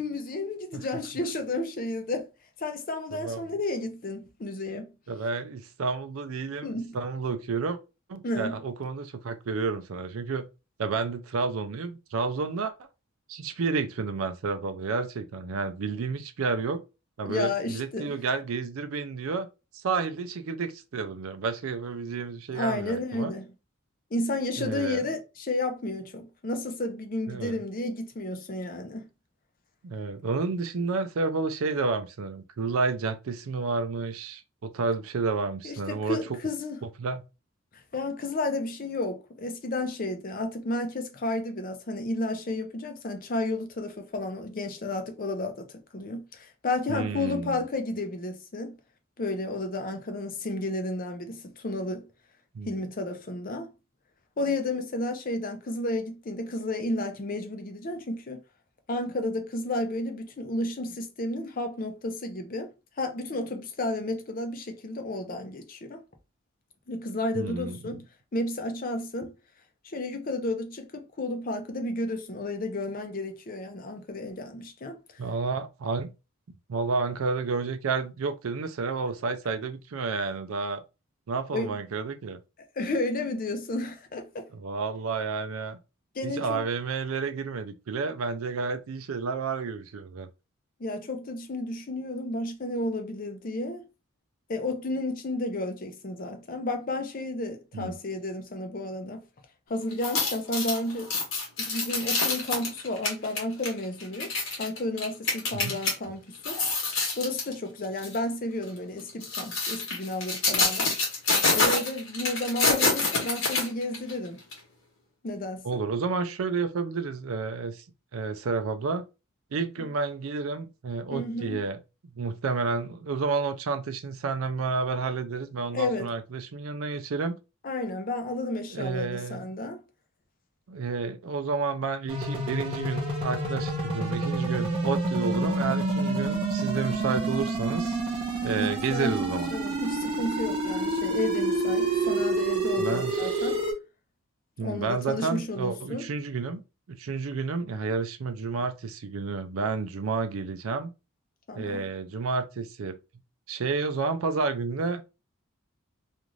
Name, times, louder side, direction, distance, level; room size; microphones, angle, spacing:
voice 1, 0.0-2.3 2.6-4.9 6.6-7.0 8.2-8.6 17.2-18.1 22.5-23.5 24.1-29.1 35.6-36.8 37.7-45.7 45.9-48.8 49.2-52.1 52.6-53.7 54.4-58.4 58.9-62.7 63.0-66.0 66.9-68.0 68.3-69.3 69.8-75.0 81.5-81.7 82.8-84.5 86.1-86.6 90.8-93.8 94.5-99.2 99.7-101.1 101.6-106.6 107.2-110.9 111.5-114.4 115.2-115.8 121.1-121.6 125.7-126.1 127.6-129.8 138.6-143.6 144.6-146.1 151.5-151.8, left 2 dB, 45° left, 0.6 m, -32 dB
voice 2, 3.1-3.5 5.1-7.8 8.1-10.5 10.8-12.7 13.3-16.8 17.2-19.5 19.7-23.3 24.6-25.0 27.3-27.6 29.8-36.4 37.0-37.2 46.9-47.6 52.5-52.7 67.3-68.0 75.2-76.1 76.7-80.8 81.3-82.4 84.5-85.8 86.2-90.3 97.7-97.9 105.5-105.8 115.6-117.8 118.1-119.0 119.5-121.8 122.2-127.4 128.7-129.5 130.7-138.0 138.4-139.5 142.8-143.5 144.6-146.6 146.9-150.9 151.5-153.0 153.5-155.1, right 4 dB, 90° right, 0.5 m, -30 dB
sound 1, 99.9-105.9 106.3-107.5 108.0-108.2 109.0-114.1 114.5-114.6, left 3 dB, 65° left, 1.1 m, -27 dB
sound 2, 132.1-143.7, right 2 dB, 25° right, 0.9 m, -28 dB
2.5 x 2.5 x 3.1 m
head